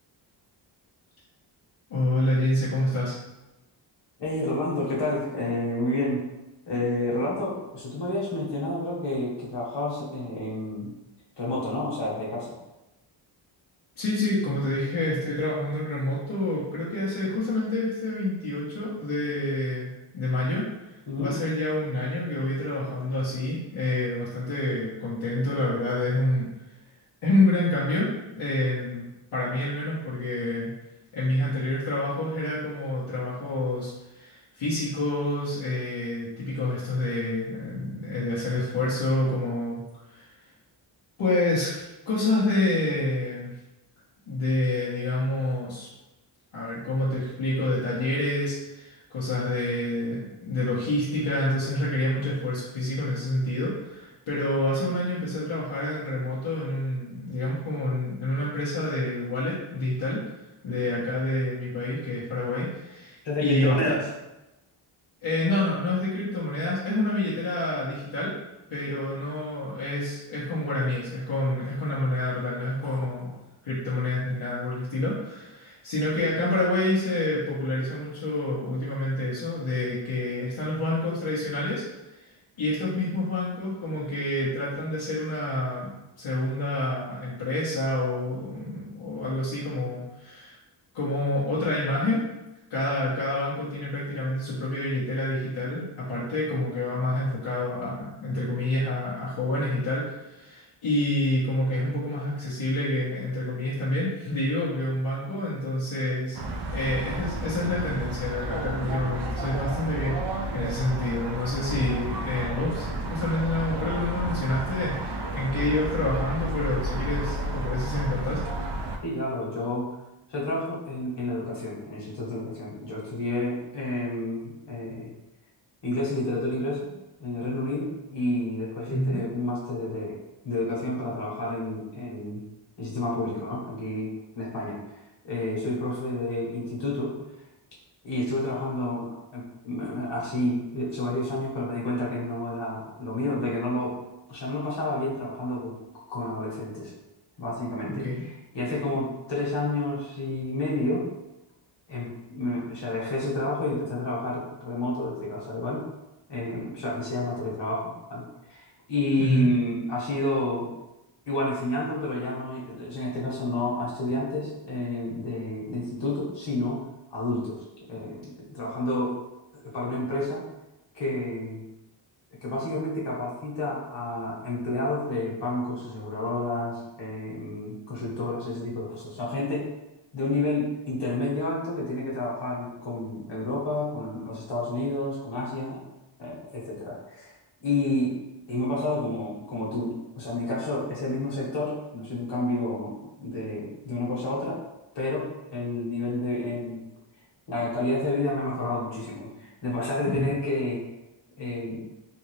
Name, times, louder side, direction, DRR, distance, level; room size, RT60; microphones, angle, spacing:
voice 1, 1.9-3.1 14.0-20.6 21.2-26.5 27.2-29.0 29.3-30.7 31.1-39.8 40.1-40.3 41.2-43.5 44.3-45.9 46.5-60.2 60.6-63.9 65.2-68.3 68.7-73.3 73.6-81.8 82.1-82.3 82.6-85.9 86.2-90.6 90.9-92.2 92.7-106.4 106.7-118.4 128.9-129.2 147.8-148.2 159.2-159.5 200.0-200.2, left 1 dB, 80° left, -9 dB, 1.1 m, -28 dB
voice 2, 4.2-6.2 6.7-10.9 11.4-12.6 21.1-21.3 63.2-64.0 72.8-73.0 119.0-119.9 120.3-125.1 125.8-126.9 127.2-130.2 130.4-132.4 132.8-134.8 135.2-137.2 138.0-143.9 144.3-145.7 146.1-146.9 147.4-151.1 151.9-155.9 156.3-160.7 161.3-166.8 167.1-167.6 167.9-169.1 169.5-170.5 170.9-171.6 172.4-179.7 180.1-185.8 186.2-187.3 187.6-188.2 188.5-194.6 194.9-196.8 197.5-200.8 201.4-201.8, left 2 dB, 60° left, -6 dB, 1.5 m, -30 dB
sound 1, 106.3-119.0, right 1 dB, 60° right, 0.7 m, -32 dB
3.5 x 2.8 x 3.2 m, 0.98 s
cardioid pair, 85°, 47 cm